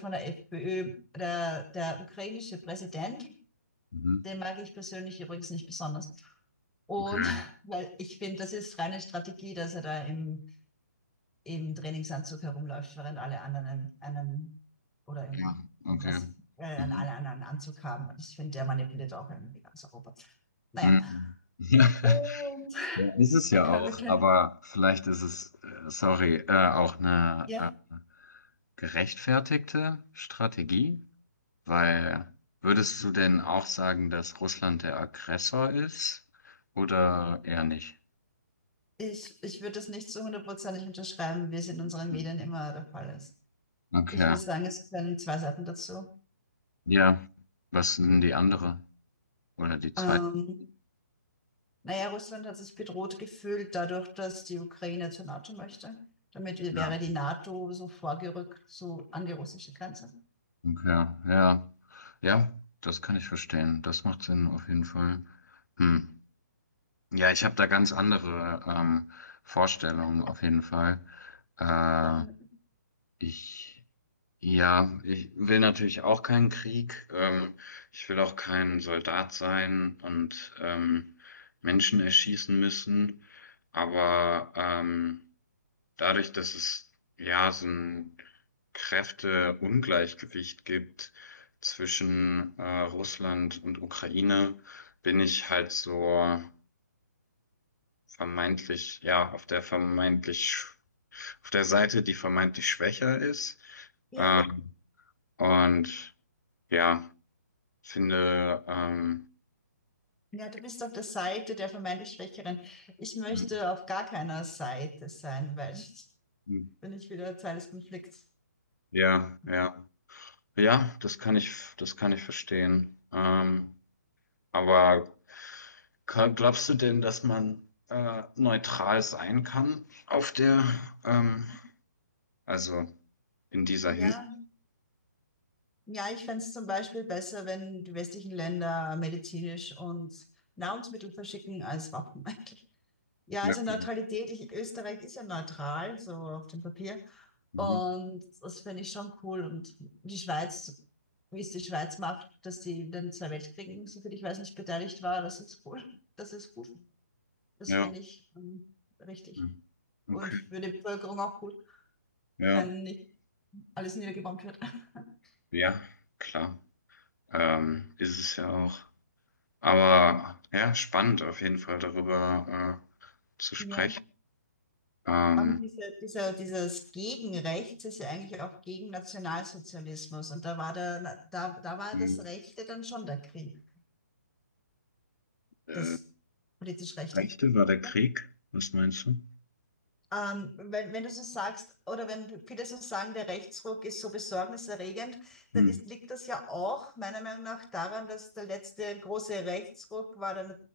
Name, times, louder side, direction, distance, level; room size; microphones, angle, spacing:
voice 1, 0.0-3.3 4.2-6.3 6.9-10.4 11.5-14.5 15.1-15.6 15.9-16.2 16.6-20.3 20.7-21.1 22.0-23.0 23.5-24.2 27.5-27.6 39.0-43.3 44.1-46.1 50.0-50.6 51.8-56.0 56.3-60.1 72.0-72.3 104.1-104.4 110.3-116.1 116.8-118.2 134.0-134.4 135.9-140.2 140.6-142.5 143.3-147.3 147.6-150.7 151.3-155.9 156.2-156.8 157.6-158.6 159.0-159.4 160.1-161.8 162.5-162.9 163.5-165.1 173.6-173.9 175.3-183.5 185.7-186.0 186.6-187.3 187.8-187.9 190.1-200.6, left 1 dB, 5° left, 1.8 m, -37 dB
voice 2, 3.9-4.2 7.1-7.4 15.3-16.3 16.8-17.1 20.8-21.3 21.6-22.2 23.0-27.7 28.8-31.0 31.7-32.3 32.6-36.2 36.8-37.9 42.1-42.2 43.9-44.4 46.9-47.3 47.7-48.8 49.6-50.2 56.7-56.9 60.6-62.5 62.8-65.2 65.8-66.1 67.1-72.2 73.2-73.7 74.4-85.2 86.0-86.8 87.2-88.1 88.7-96.5 98.2-100.7 101.1-103.9 104.2-104.6 105.4-106.1 106.7-107.1 107.8-109.2 113.3-113.5 116.5-116.7 118.9-119.8 120.1-120.3 120.6-123.7 124.5-125.8 126.1-127.6 127.9-131.6 132.5-132.9 133.5-134.1 143.4-143.9 147.5-147.8 157.7-157.9 159.4-159.5 160.1-160.4 162.4-162.7 165.5-165.9 166.2-166.6 167.3-168.8 169.6-172.8 173.4-174.0 175.1-175.6 181.9-182.2 185.7-186.0 187.1-188.3 188.5-189.2 195.5-195.8, left 5 dB, 80° left, 0.9 m, -27 dB
23.5 x 8.6 x 5.6 m
hypercardioid pair, 165°, 9 cm